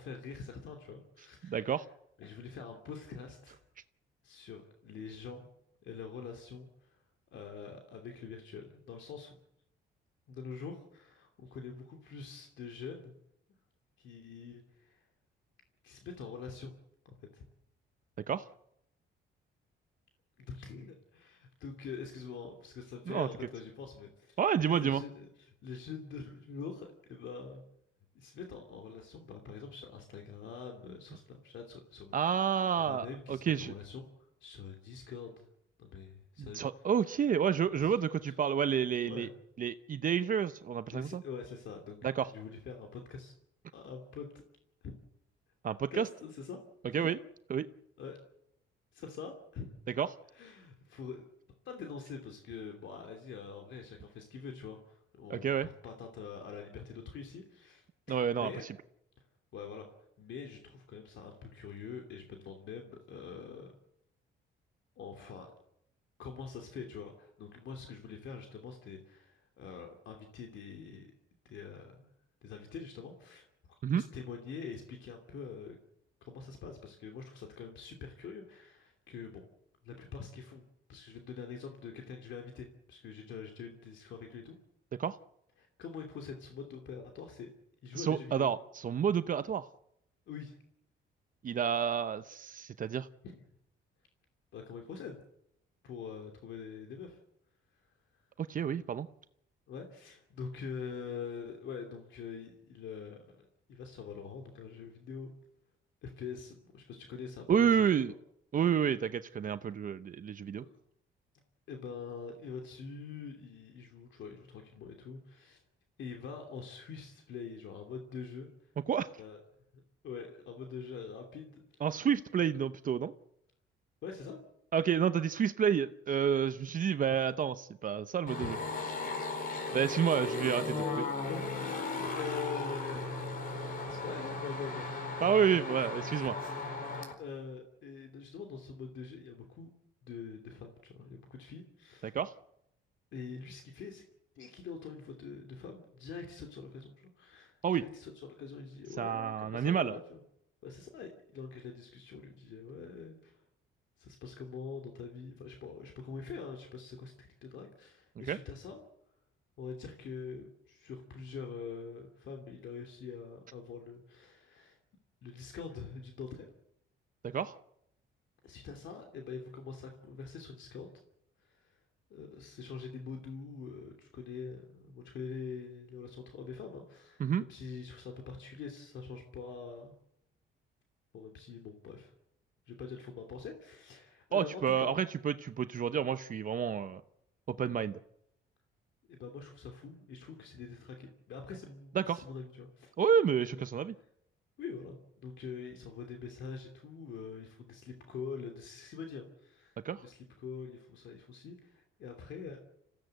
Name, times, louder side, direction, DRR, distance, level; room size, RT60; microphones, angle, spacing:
voice 1, 0.0-1.8 2.2-3.6 4.2-5.5 5.8-7.0 7.3-9.4 10.3-13.1 14.0-15.0 15.8-16.7 17.0-17.4 20.4-25.3 25.6-27.6 28.1-32.3 32.8-34.0 34.4-35.5 35.8-36.6 37.7-37.9 38.2-38.3 39.1-39.4 40.9-42.0 42.2-43.3 43.7-44.3 44.8-44.9 45.9-46.6 46.9-47.1 48.0-48.2 48.9-49.7 50.3-51.2 51.6-58.6 59.5-59.9 60.2-63.7 65.0-65.5 66.2-71.1 71.4-72.1 72.4-73.5 73.9-75.8 76.3-79.4 79.8-80.6 80.9-84.6 85.6-87.5 87.8-88.5 90.3-90.6 93.2-93.4 94.5-95.2 95.8-97.2 99.7-105.3 106.0-108.0 110.6-110.7 111.7-115.6 116.0-118.5 119.2-119.4 120.0-121.6 124.0-124.4 128.4-128.5 130.7-135.0 135.7-135.8 137.2-139.7 140.0-142.1 143.1-144.0 144.4-150.2 150.6-153.4 154.0-158.8 159.6-164.8 165.2-166.5 168.4-170.9 171.4-171.8 172.1-179.9 181.1-182.1 182.7-184.9 189.1-192.9 193.5-193.6 194.6-202.6, left 6 dB, 75° left, 4 dB, 2.9 m, -45 dB
voice 2, 1.4-1.8 18.3-18.5 23.1-23.3 24.4-25.0 32.1-33.7 36.4-39.3 39.6-41.2 42.0-42.3 45.6-46.1 46.9-47.2 47.5-47.7 50.0-50.1 55.3-55.7 58.1-58.5 73.8-74.0 85.0-85.2 87.9-88.6 88.8-89.7 91.4-93.1 98.5-99.1 107.5-108.1 108.5-110.6 118.9-119.1 121.8-123.1 124.7-128.6 129.7-130.7 135.2-136.4 142.0-142.3 147.6-147.9 149.0-150.0 158.3-158.4 167.2-167.6 177.2-177.4 184.3-187.0 187.5-188.0 191.9-192.2 193.0-193.9 199.8-200.1, right 8 dB, 45° right, 12 dB, 0.8 m, -30 dB
sound 1, 128.3-137.1, left 3 dB, 45° left, 4.5 m, -36 dB
26.0 x 16.0 x 7.9 m, 0.77 s
cardioid pair, 110°, 20 cm